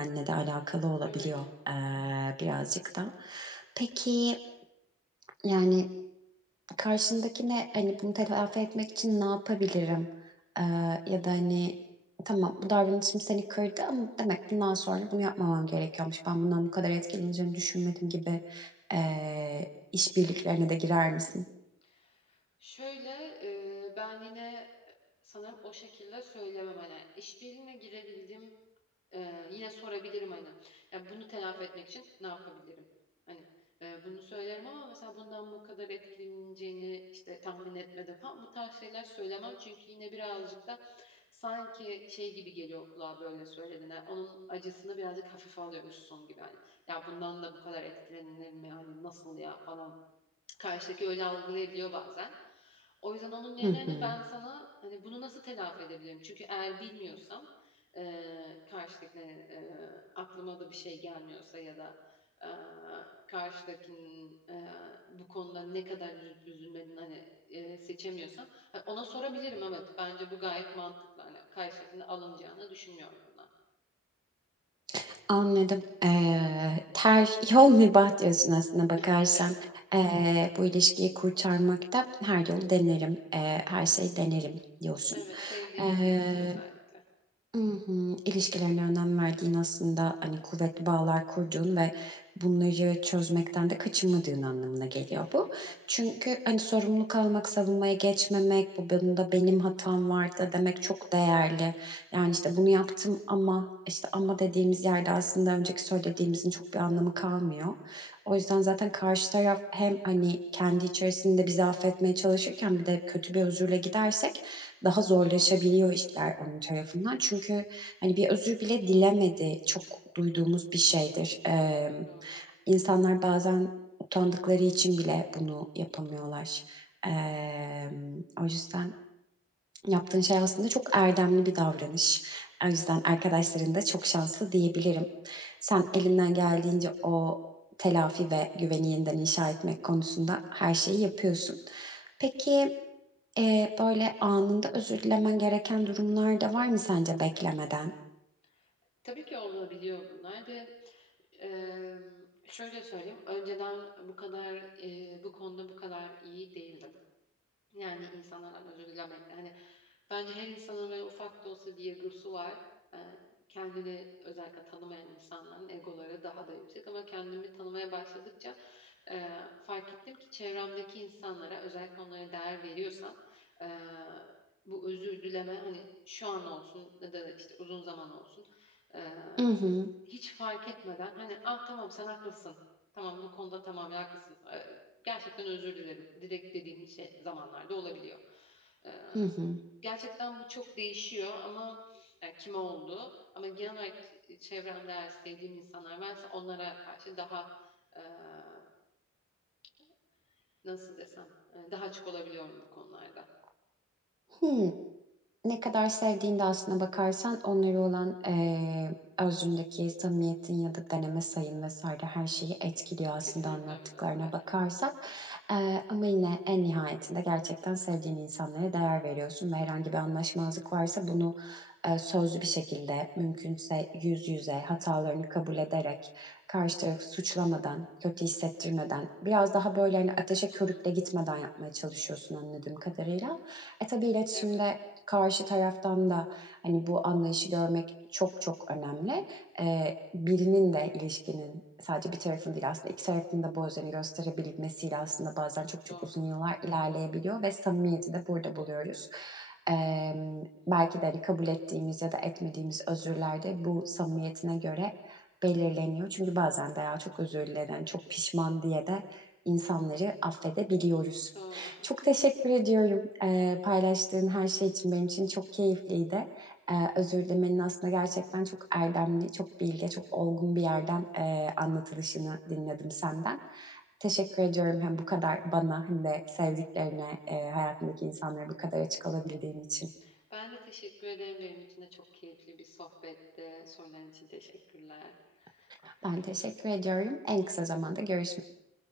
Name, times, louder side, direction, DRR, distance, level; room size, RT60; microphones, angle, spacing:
voice 1, 0.0-4.4 5.4-5.9 6.8-10.1 10.6-11.8 12.3-19.7 19.9-21.5 53.6-54.1 74.9-79.5 79.9-86.6 87.5-119.8 120.1-123.7 124.1-129.0 129.8-137.4 137.8-142.7 143.4-147.9 179.4-179.9 189.1-189.6 204.4-204.8 205.4-234.8 235.1-237.8 238.1-279.9 285.8-288.4, right 1 dB, 20° right, 7 dB, 2.0 m, -29 dB
voice 2, 1.0-1.5 21.9-24.7 25.2-28.5 29.1-32.7 33.3-33.4 33.8-49.9 50.5-73.5 79.0-79.6 85.1-87.0 95.1-95.7 115.2-115.5 122.1-122.4 141.8-142.0 148.6-148.7 149.0-157.0 157.7-162.6 162.9-174.3 174.6-179.4 180.1-182.5 182.9-184.8 185.0-189.2 189.8-194.0 194.3-198.7 200.6-203.3 213.2-214.3 230.7-230.8 234.3-234.6 245.9-246.2 261.3-261.9 280.0-286.4, left 2 dB, 30° left, 0 dB, 5.0 m, -44 dB
27.0 x 26.0 x 5.6 m, 0.78 s
head